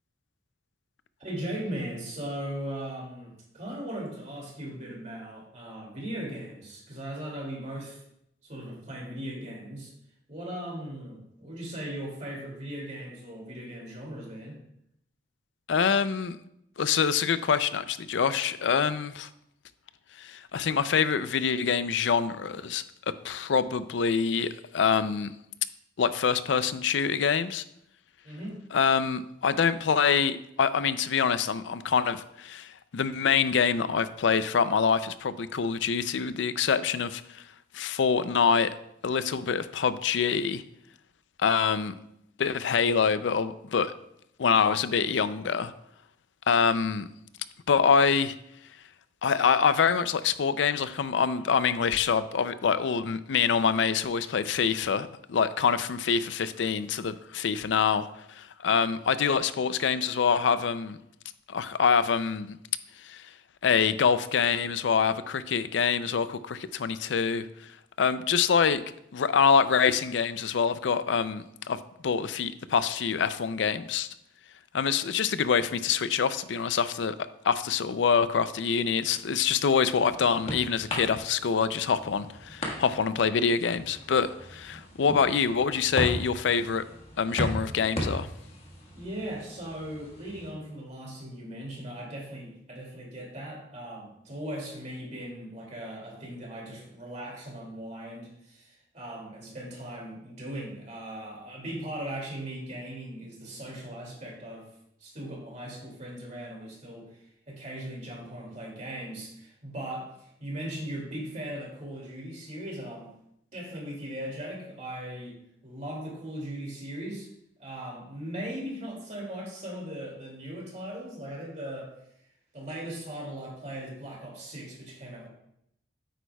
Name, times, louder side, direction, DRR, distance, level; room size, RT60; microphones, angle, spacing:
voice 1, 1.2-8.0 8.4-9.9 10.3-14.6 28.2-28.6 88.9-104.7 105.0-113.1 113.5-115.4 115.6-117.3 117.6-121.9 122.5-125.3, right 1 dB, 40° right, -2 dB, 2.4 m, -38 dB
voice 2, 15.7-16.4 16.8-19.3 20.2-22.8 23.2-25.3 26.0-27.6 28.7-37.4 37.7-38.7 39.0-40.6 41.4-41.9 42.4-43.9 44.4-45.7 46.5-47.1 47.7-48.4 49.2-61.0 61.5-62.6 63.0-63.2 63.6-67.5 68.0-68.8 69.1-71.8 72.0-74.1 74.7-77.2 77.4-86.8 87.2-88.3, left 6 dB, 80° left, 14 dB, 0.4 m, -25 dB
sound 1, 79.6-90.5, equal, 35° left, 1.5 m, -38 dB
9.2 x 8.3 x 2.3 m, 0.77 s
head